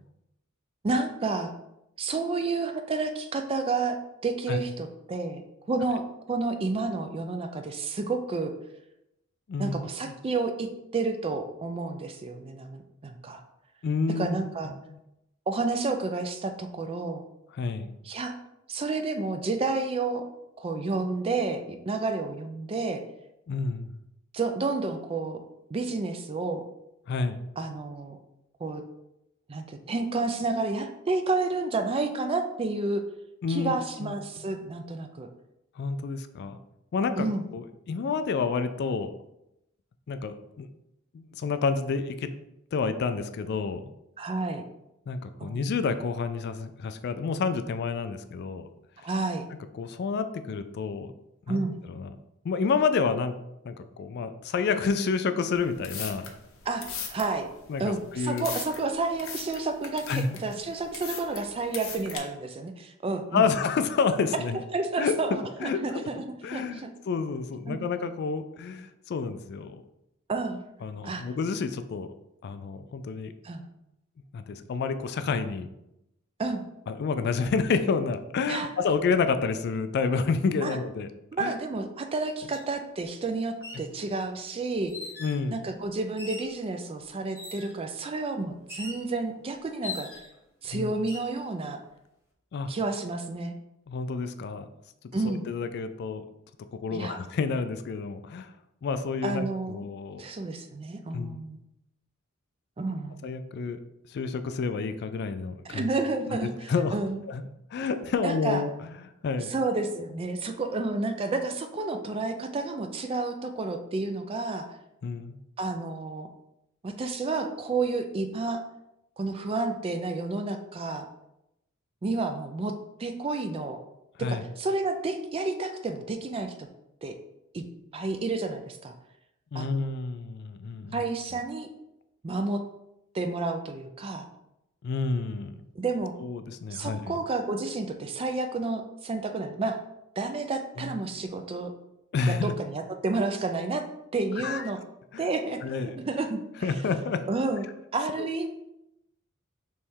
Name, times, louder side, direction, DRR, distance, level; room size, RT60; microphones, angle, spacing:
voice 1, 0.8-1.5 2.0-5.4 5.7-6.0 6.3-8.5 9.6-10.7 10.9-13.4 14.2-14.7 15.5-17.2 18.0-18.4 18.7-20.3 20.6-23.0 24.3-25.4 25.7-26.6 27.6-28.2 28.6-28.8 29.5-33.0 33.5-35.3 37.2-37.4 44.2-44.6 45.4-45.6 49.0-49.4 51.5-51.8 56.7-57.5 57.8-63.5 64.7-66.2 66.5-66.9 67.7-67.9 70.3-70.6 71.0-71.3 73.4-73.7 76.4-76.6 78.5-78.7 80.6-80.8 81.3-84.9 85.5-90.1 90.6-91.8 92.7-93.5 95.1-95.5 96.9-97.2 99.2-99.8 100.2-101.6 102.8-103.3 105.6-107.2 108.2-108.6 109.5-114.7 115.6-116.3 116.8-118.6 119.2-121.1 122.0-122.7 123.0-123.8 124.2-126.7 127.0-127.2 127.5-127.6 127.9-128.9 129.5-129.9 130.9-131.7 132.2-132.6 133.1-134.3 135.8-136.2 136.7-139.8 140.2-141.7 142.3-143.8 144.1-144.8 145.2-146.4 147.3-148.5, right 3 dB, 25° right, 7 dB, 0.3 m, -30 dB
voice 2, 13.8-14.3 14.9-15.0 17.6-17.9 23.5-23.9 27.1-27.4 33.4-33.7 34.0-34.1 35.8-36.6 36.9-37.3 37.5-39.1 40.1-40.7 41.1-42.3 42.7-43.8 45.1-48.7 49.7-51.1 51.5-52.1 52.4-53.4 53.6-56.3 57.7-58.5 60.1-60.4 63.3-64.6 65.0-65.1 65.6-66.1 66.4-69.8 70.8-72.1 72.4-73.3 74.3-75.7 76.9-81.1 81.4-81.5 83.7-83.8 85.2-85.6 90.7-90.9 92.5-92.7 93.9-94.7 95.2-96.3 96.7-98.5 98.8-100.2 101.1-101.4 103.2-103.8 104.1-105.9 106.3-107.0 107.3-107.4 107.7-108.7 109.0-109.5 115.0-115.4 124.2-124.4 129.5-131.0 134.8-135.6 136.2-137.2 140.8-140.9 142.1-142.5 144.4-144.7 145.1-145.2 145.6-146.0 146.6-147.2 148.2-148.5, left 5 dB, 50° left, 10 dB, 0.3 m, -29 dB
sound 1, 55.6-62.2, left 7 dB, 80° left, 0.7 m, -39 dB
sound 2, 82.5-82.6 83.5-83.9 84.9-85.4 86.2-86.6 87.3-87.8 88.7-89.1 89.8-90.4 90.9-91.3, left 3 dB, 10° right, 1.3 m, -40 dB
3.5 x 3.1 x 4.4 m, 0.86 s
head